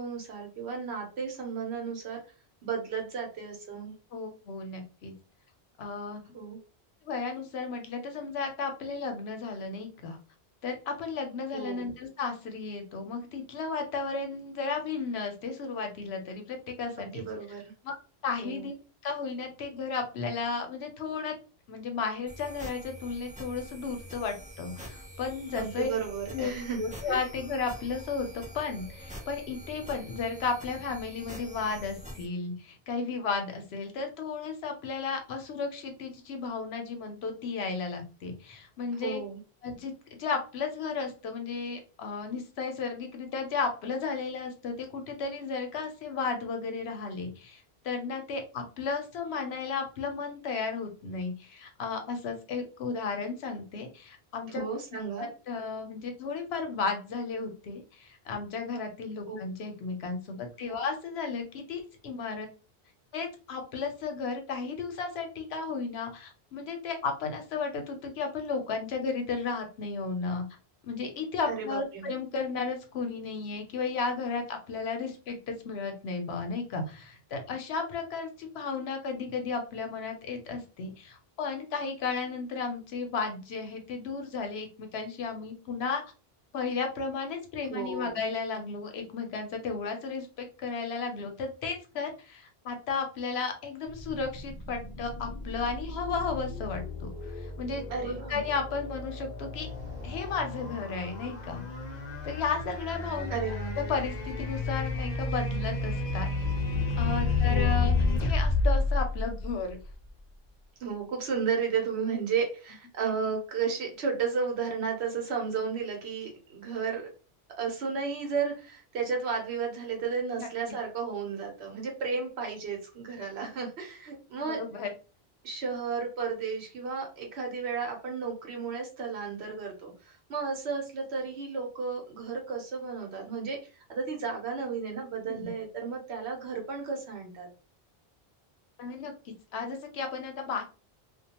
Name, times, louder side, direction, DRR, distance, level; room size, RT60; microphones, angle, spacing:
voice 1, 0.0-2.2 2.6-3.9 6.3-6.6 11.5-11.9 17.0-17.6 18.4-18.7 25.6-26.8 27.1-27.2 39.0-39.4 54.5-55.3 59.3-59.4 60.7-60.8 71.5-72.1 87.7-88.2 97.9-98.4 103.3-103.7 107.4-107.9 110.8-117.1 117.6-124.6 125.4-133.6 133.9-137.5, right 5 dB, 85° right, 1 dB, 1.1 m, -33 dB
voice 2, 4.1-5.1 5.8-6.2 7.0-10.2 10.6-17.2 17.8-17.9 18.2-18.7 19.0-21.4 21.7-25.9 26.3-26.5 26.8-39.2 39.6-39.9 40.2-54.6 55.2-62.5 63.1-70.4 70.8-86.0 86.5-99.7 100.0-101.6 102.2-103.3 103.9-106.3 107.0-109.8 120.4-120.5 124.4-124.9 135.3-135.5 138.8-140.6, left 4 dB, 80° left, 5 dB, 0.9 m, -34 dB
sound 1, 22.3-32.3, equal, 10° right, 0.4 m, -45 dB
sound 2, 93.9-110.1, left 3 dB, 50° left, 0.6 m, -31 dB
sound 3, 99.6-108.3, right 1 dB, 65° right, 1.0 m, -54 dB
2.4 x 2.2 x 2.8 m, 0.35 s
omnidirectional pair, 1.1 m